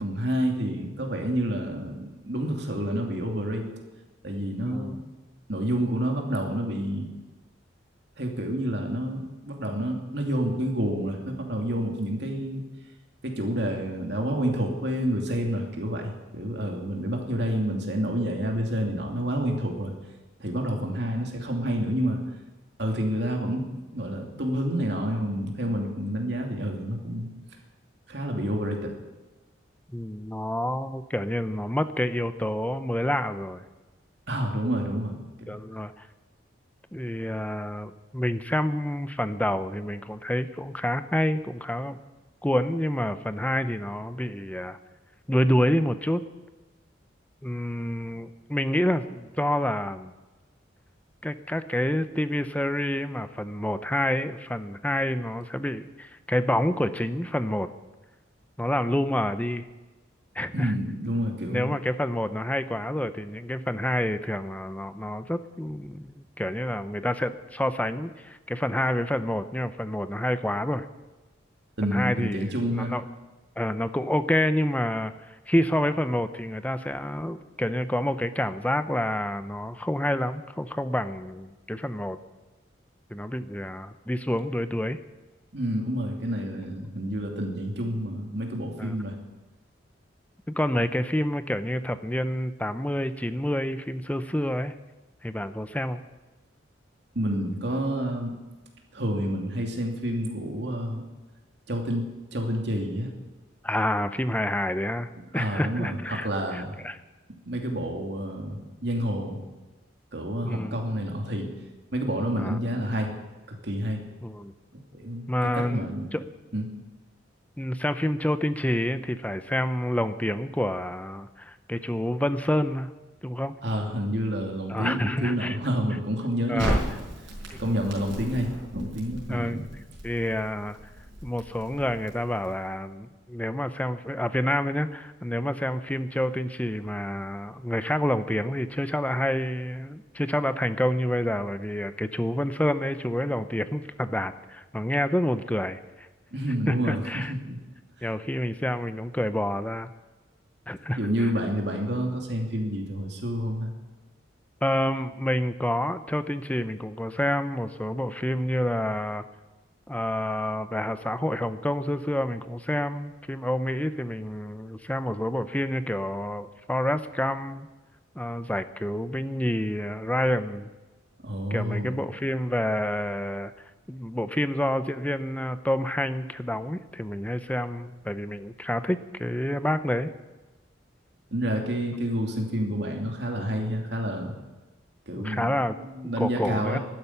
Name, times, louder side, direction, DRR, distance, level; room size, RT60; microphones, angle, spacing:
voice 1, 0.0-3.7 4.2-5.0 5.5-7.1 8.2-12.6 13.2-19.9 20.4-22.2 22.8-27.3 28.1-28.9 34.3-35.5 60.5-61.7 71.8-72.9 85.5-89.2 97.1-98.4 98.9-101.0 101.7-103.1 105.3-106.7 107.5-109.4 110.1-111.5 111.9-113.1 113.5-114.0 114.9-115.3 115.5-116.0 116.5-116.7 123.6-126.8 127.6-129.7 146.3-147.6 151.0-153.7 171.2-172.0 181.3-184.3 185.1-186.8, equal, 60° right, 2 dB, 2.8 m, -29 dB
voice 2, 4.6-5.0 29.9-33.6 35.5-36.1 36.9-42.0 42.4-44.8 45.3-46.2 47.4-50.1 51.2-57.7 58.6-59.7 60.3-60.7 61.5-70.9 71.8-73.0 73.6-75.1 75.5-82.2 83.1-85.0 88.8-89.0 90.5-94.7 95.2-96.0 103.6-107.0 110.4-110.8 112.4-112.6 114.2-114.5 115.3-116.3 117.6-122.9 123.2-123.5 124.7-125.6 126.5-126.8 127.5-127.6 129.3-129.6 130.0-130.8 131.2-146.1 146.7-147.3 148.0-149.9 150.7-151.3 154.6-159.2 159.9-167.7 168.1-170.7 171.5-173.5 173.9-180.1 185.2-185.8 186.0-186.8, left 1 dB, 5° left, 11 dB, 0.7 m, -28 dB
Crackle, 126.6-132.7, equal, 85° right, 4.9 m, -35 dB
12.5 x 10.5 x 9.8 m, 1.2 s
head